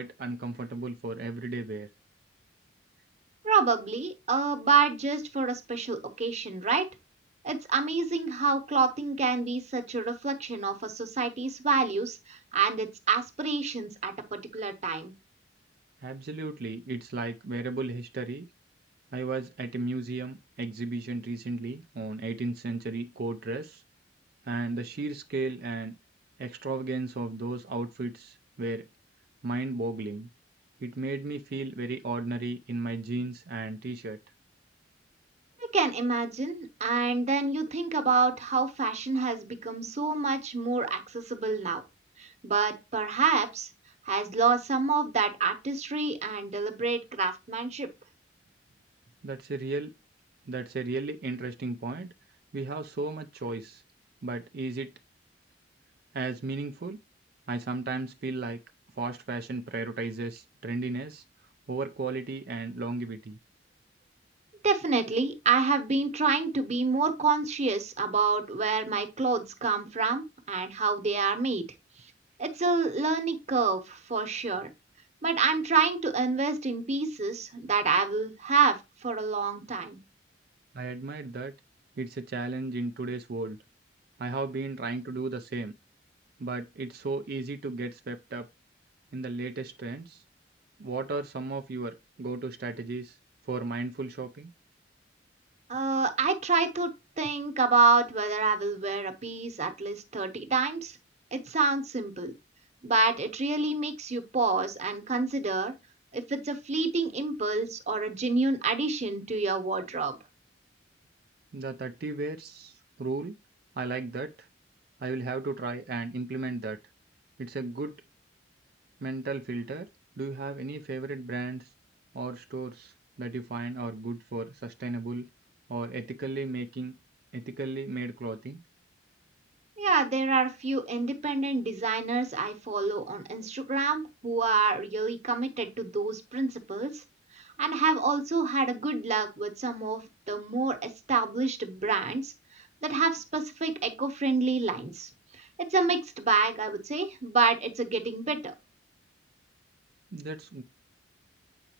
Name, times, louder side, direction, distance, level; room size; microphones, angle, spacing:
voice 1, 0.0-1.9 16.0-18.5 19.1-23.8 24.4-26.0 26.4-28.9 29.4-30.3 30.8-34.2 49.2-49.9 50.5-52.1 52.5-53.8 54.2-54.9 56.1-57.0 57.5-58.6 59.0-61.2 61.7-63.4 80.7-81.5 82.0-83.6 84.2-85.7 86.4-88.5 89.1-90.2 90.8-93.2 93.4-94.5 111.5-113.4 113.8-114.5 115.0-116.8 117.4-118.0 119.0-119.9 120.2-121.7 122.1-125.3 125.7-126.9 127.3-128.6 150.1-150.6, right 3 dB, 55° right, 0.4 m, -34 dB
voice 2, 3.4-6.9 7.4-15.1 35.7-41.8 42.2-43.7 44.0-47.9 64.6-71.7 72.4-74.7 75.2-80.0 95.7-101.0 101.3-102.3 102.8-105.7 106.1-110.2 129.8-137.0 137.4-145.1 145.4-148.5, right 4 dB, 40° right, 1.0 m, -27 dB
7.7 x 5.0 x 2.9 m
head